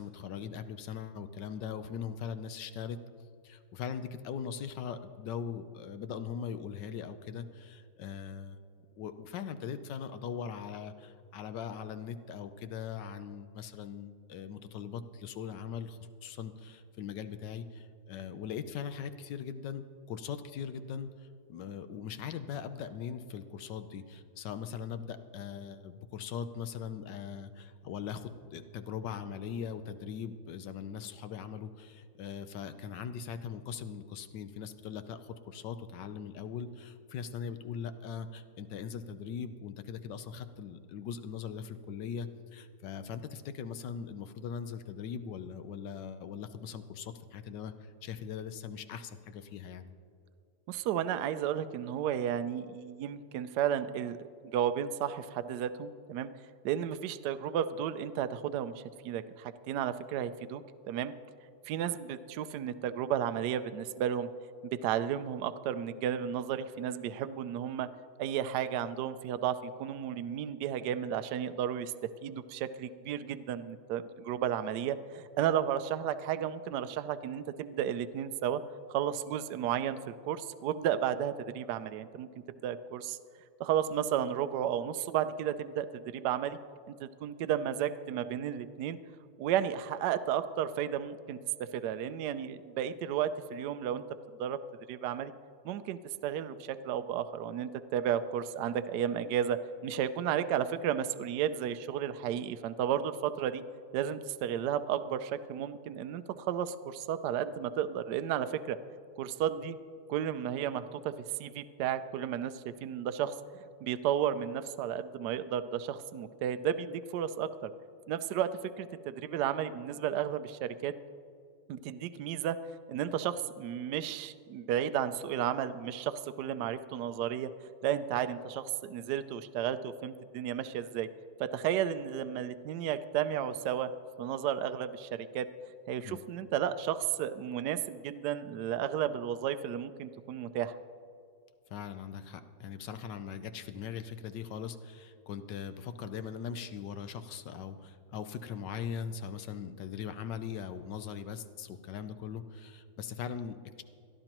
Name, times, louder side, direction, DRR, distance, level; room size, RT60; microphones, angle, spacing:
voice 1, 0.0-3.0 3.4-8.6 8.9-49.9 136.0-136.2 141.7-153.8, left 7 dB, 70° left, 10 dB, 1.2 m, -40 dB
voice 2, 50.7-56.3 56.6-61.1 61.7-64.3 64.8-67.9 68.2-71.9 72.2-78.6 78.9-82.3 82.6-83.2 83.6-86.6 86.9-89.0 89.4-91.4 91.7-94.0 94.4-94.6 94.9-95.3 95.6-103.6 103.9-108.8 109.2-109.8 110.1-111.1 111.4-113.3 113.8-117.7 118.1-120.9 121.7-122.6 122.9-127.5 127.8-131.1 131.4-133.9 134.2-135.5 135.9-140.8, right 9 dB, 75° right, 11 dB, 1.0 m, -33 dB
21.5 x 12.5 x 3.0 m, 2.4 s
omnidirectional pair, 2.1 m